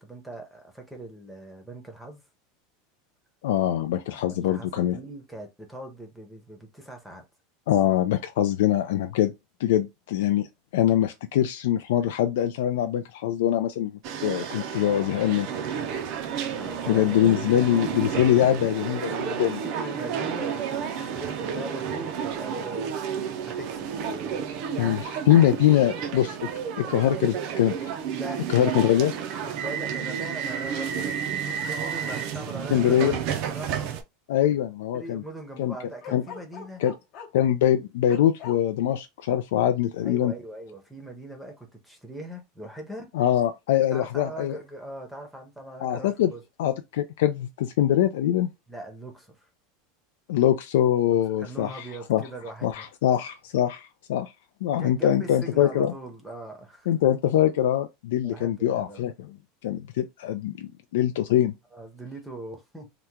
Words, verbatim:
طب انت فاكر ال- بنك الحظ؟ اه، بنك الحظ بنك برضو الحظ كانت. دي كانت بتقعد ب- ب- ب- بالتسع ساعات. اه، بنك الحظ دي انا انا بجد بجد يعني. انا ما افتكرش ان في مره حد قال تعالى نلعب بنك الحظ وانا مثلا كنت كنت زهقان منها. بجد بالنسبه لي بالنسبه لي لعبه جميله جدا. مدينة مرتين مش قادرة هتكسب. مم. في مدينه، بص، القاهره كانت كانت لا القاهره كانت لا غاليه. بقول لك انا فعلا انا برضو في مدن ما مستعمل عليها اسكندريه. القاهرة القاهرة ايوه، ما هو كان مدن جنب كان بعض. كان لا كان كان, في مدينة. كان, كان بي بيروت ودمشق مش عارف وعدن ايوه تقريبا. ايوه ايوه في مدينة بقى كنت بتشتريها لوحدها. اه، ايوه وتعرف تعمل لوحدها، عليها ايوه. ج- ج- اه تعرف عم تعمل عليها جراج في اعتقد الوسط. اعتقد ك- كانت اسكندريه تقريبا. لا اللوكسور. اللوكسور لوكسور كان لونها صح ابيض كده صح لوحدها. صح صح صح صح. آه، كانت انت جنب انت انت السجن على فاكر. طول اه. انت انت فاكر اه دي اللي كان بحب بيقع اللعبة فيها، أوي. كان كانت بتبقى ليلته طين. اه دنيته.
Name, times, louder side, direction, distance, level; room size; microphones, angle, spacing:
voice 1, 0.0-2.2 4.1-7.2 16.5-17.1 18.1-18.6 19.1-23.0 23.4-24.5 26.8-27.6 28.1-28.9 29.5-33.2 33.5-33.9 34.9-36.8 40.0-43.1 43.9-46.4 48.7-49.4 51.1-52.9 54.8-56.9 58.2-59.0 61.7-62.9, right 1 dB, 5° right, 0.7 m, -40 dB
voice 2, 3.4-5.0 7.7-9.3 9.6-10.5 10.7-13.9 14.2-15.5 16.9-19.1 19.4-19.6 24.8-26.5 26.8-27.7 28.5-29.1 32.7-33.2 34.3-35.2 35.6-35.8 36.1-36.2 36.8-36.9 37.3-40.3 43.1-44.6 45.8-46.3 46.6-48.5 50.3-52.2 52.6-54.3 54.6-55.9 56.9-59.4 59.6-61.5, left 11 dB, 80° left, 0.3 m, -23 dB
sound 1, 14.0-34.0, right 7 dB, 45° right, 0.4 m, -31 dB
Bark, 36.0-37.4 38.1-38.6, left 6 dB, 40° left, 0.8 m, -41 dB
2.9 x 2.2 x 3.5 m
supercardioid pair, 165°, 0 cm